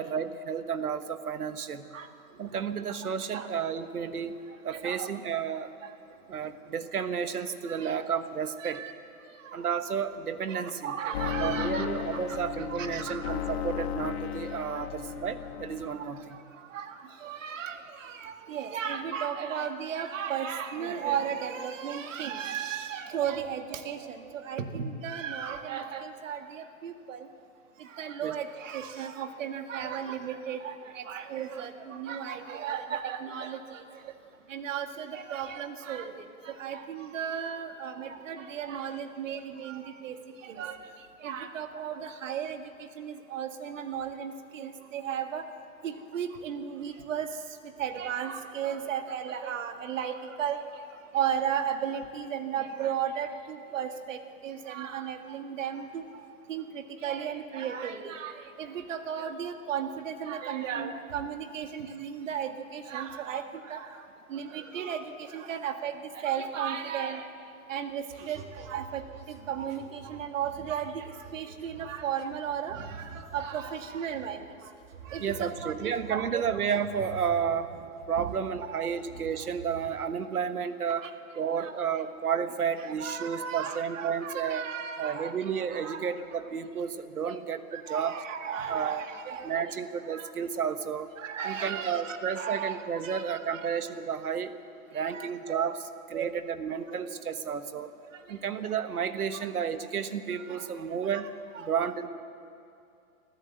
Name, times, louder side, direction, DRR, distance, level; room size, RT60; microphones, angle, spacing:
voice 1, 0.0-1.9 2.4-5.7 6.3-8.8 9.5-10.9 11.4-16.4 28.2-28.3 75.2-77.7 78.1-81.1 81.3-84.7 85.0-88.1 88.7-89.0 89.4-91.1 91.4-94.5 94.9-95.8 96.1-97.9 98.3-101.3 101.6-102.1, right 7 dB, 85° right, 10 dB, 1.5 m, -32 dB
voice 2, 2.9-3.5 4.7-5.1 7.7-8.0 8.6-8.9 9.4-9.8 10.5-13.8 14.5-14.8 15.9-27.3 27.8-34.1 34.5-40.2 40.4-40.9 41.2-45.4 45.8-47.3 47.8-50.8 51.1-64.0 64.3-67.3 67.7-68.4 68.7-74.4 75.1-76.6 78.2-78.3 78.7-78.9 81.0-81.1 81.6-81.8 82.8-86.1 87.2-87.4 87.7-89.8 90.1-90.3 91.2-93.7 94.9-95.7 96.1-96.4 96.9-97.0 97.4-97.5 98.3-98.4 99.3-99.5 100.3-100.7 101.1-101.7, right 8 dB, 60° right, 7 dB, 1.9 m, -35 dB
sound 1, 11.1-16.0, left 10 dB, 45° left, 1.2 m, -35 dB
sound 2, 68.1-74.5 74.8-78.7 79.0-79.9, right 5 dB, 40° right, 2.1 m, -47 dB
24.0 x 14.0 x 8.0 m, 2.5 s
hypercardioid pair, 145°, 43 cm